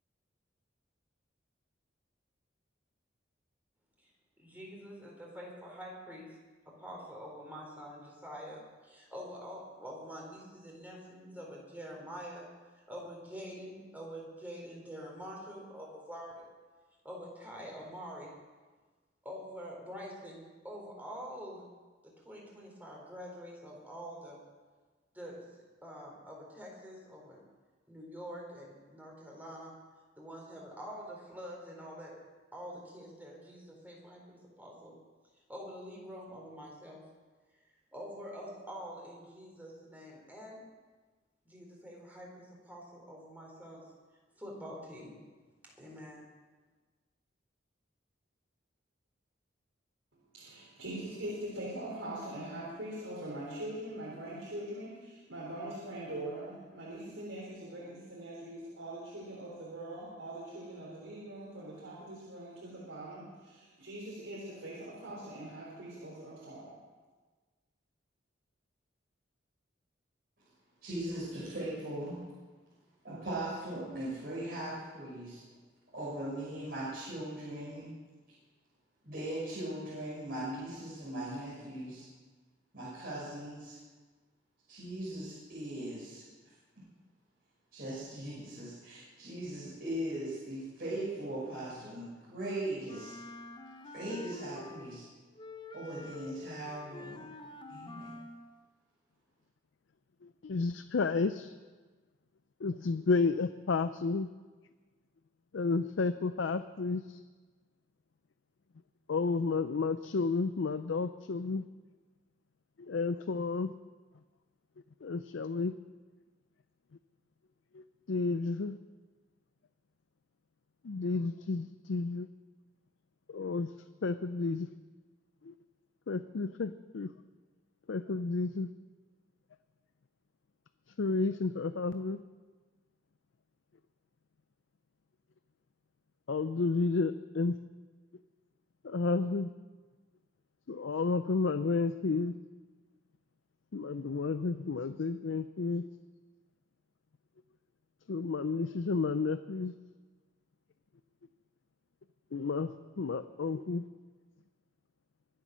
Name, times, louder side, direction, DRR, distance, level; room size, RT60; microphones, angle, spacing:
voice 1, 4.4-6.3 6.7-12.4 12.8-16.4 17.0-18.3 19.2-21.6 22.0-24.4 25.1-27.4 27.9-29.8 30.2-32.1 32.5-35.0 35.5-37.0 37.9-40.6 41.5-43.8 44.4-45.2 45.8-46.2, equal, 10° right, -2 dB, 4.0 m, -46 dB
voice 2, 50.3-66.7, right 1 dB, 90° right, -6 dB, 3.9 m, -42 dB
voice 3, 70.8-72.2 73.0-75.4 75.9-77.9 79.0-82.0 82.7-83.8 84.7-86.2 87.7-93.2 93.9-95.0 95.7-97.3 97.7-98.1, right 1 dB, 55° right, -10 dB, 6.5 m, -39 dB
Wind instrument woodwind instrument, 92.9-95.1 95.4-98.5, left 2 dB, 25° left, 0.9 m, -47 dB
voice 4, 100.2-101.5 102.6-104.3 105.5-107.2 109.1-111.6 112.8-113.7 115.0-115.7 117.7-118.8 120.8-122.3 123.3-123.7 124.0-124.7 125.4-125.5 126.1-127.1 127.9-128.7 131.0-132.2 136.3-137.6 138.8-139.5 140.7-142.4 143.7-145.9 148.1-149.7 152.3-153.9, left 4 dB, 70° left, 11 dB, 0.5 m, -31 dB
23.5 x 8.3 x 6.2 m, 1.3 s
head